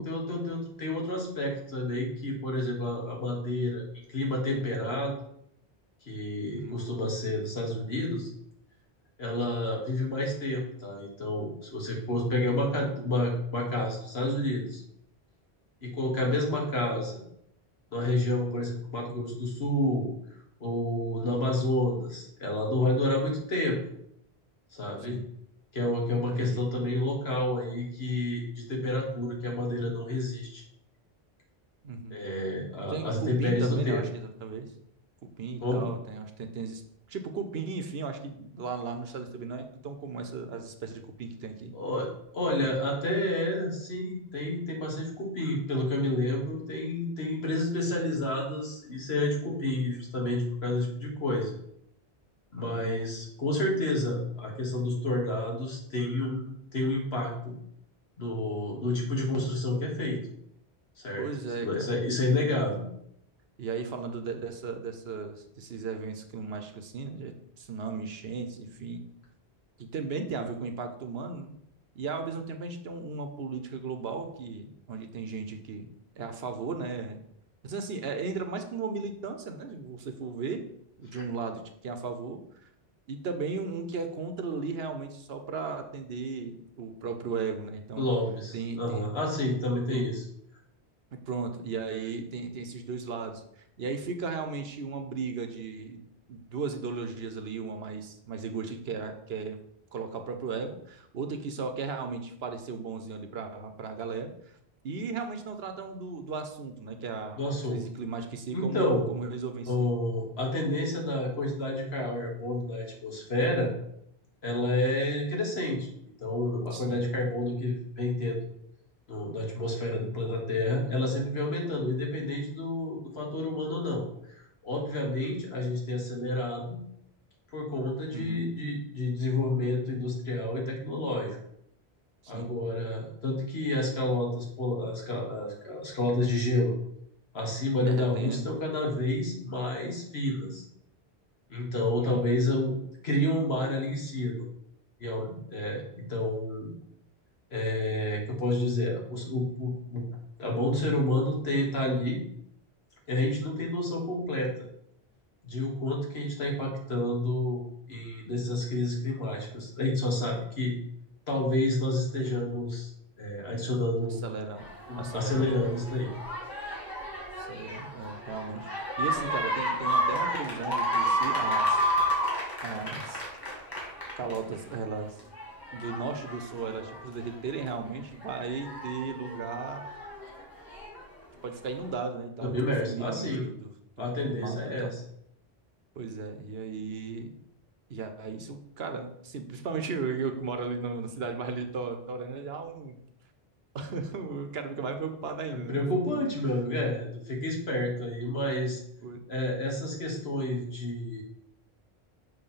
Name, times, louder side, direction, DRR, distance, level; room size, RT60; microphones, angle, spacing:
voice 1, 0.0-5.1 6.1-8.3 9.2-14.8 15.8-17.2 17.9-23.8 24.7-25.2 25.7-30.6 32.1-34.0 35.6-35.9 41.7-42.1 42.3-51.6 52.5-57.6 58.2-60.2 61.0-61.3 61.6-62.8 81.1-81.2 88.0-90.2 107.4-107.8 108.5-109.1 109.7-113.7 114.4-115.9 116.2-118.4 119.1-124.0 124.4-126.8 127.5-131.4 132.3-136.7 137.3-140.6 141.5-142.8 143.0-144.5 145.0-146.7 147.5-150.0 150.4-152.2 153.1-154.5 155.4-157.6 157.9-160.8 161.3-162.9 163.2-164.2 164.9-166.1 182.4-183.4 184.0-185.0 195.5-198.8 199.3-201.2, left 1 dB, 70° left, 0 dB, 1.7 m, -30 dB
voice 2, 6.5-6.8 21.2-21.5 25.1-25.2 26.4-26.6 31.8-32.2 32.9-34.7 35.2-36.8 37.1-41.7 42.6-42.7 52.6-53.1 61.2-61.9 62.3-62.5 63.6-69.0 69.8-71.5 71.9-75.9 76.2-77.2 77.6-80.6 81.0-82.4 83.1-88.1 88.5-89.0 89.9-90.1 91.1-99.6 99.9-104.3 104.8-109.9 116.7-117.0 128.1-128.4 132.2-132.5 137.8-138.4 142.0-142.2 164.2-164.6 165.0-165.6 167.4-168.7 169.0-171.8 172.6-173.3 174.2-175.2 175.7-179.8 181.4-182.5 182.8-183.7 184.0-184.9 186.0-187.4 187.9-193.0 193.7-195.8 196.1-196.2 199.0-199.2, right 4 dB, 70° right, 7 dB, 1.0 m, -36 dB
sound 1, 164.6-174.7 175.2-177.7 178.2-181.0 181.9-182.0, equal, 20° left, 1.9 m, -31 dB
6.9 x 3.1 x 5.5 m, 0.72 s
omnidirectional pair, 1.1 m